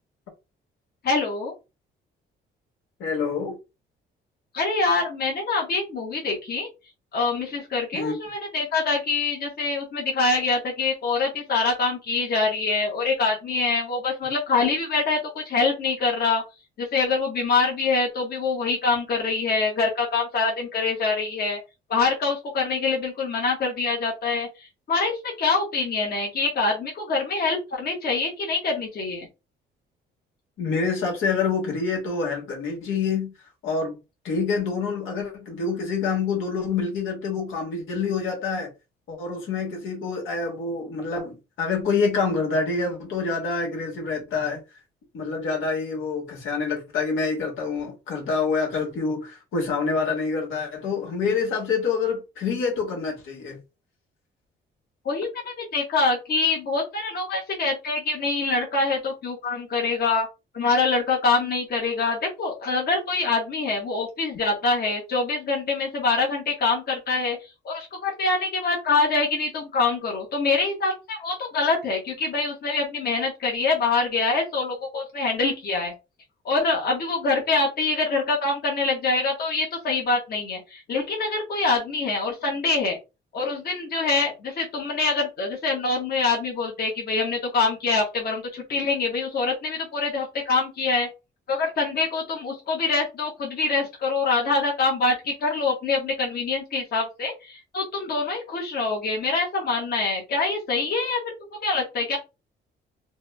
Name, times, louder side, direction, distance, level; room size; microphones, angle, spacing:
voice 1, 1.0-1.5 4.5-6.7 7.1-16.4 16.8-21.6 21.9-24.5 24.9-29.3 55.0-60.3 60.5-75.9 76.4-83.0 83.3-91.1 91.5-101.3 101.6-102.2, left 3 dB, 50° left, 1.3 m, -25 dB
voice 2, 3.0-3.6 7.9-8.1 30.6-33.3 33.6-34.0 34.2-38.7 39.1-44.6 45.1-53.6, left 4 dB, 80° left, 1.6 m, -27 dB
3.4 x 2.2 x 3.3 m
cardioid pair, 90°, 20 cm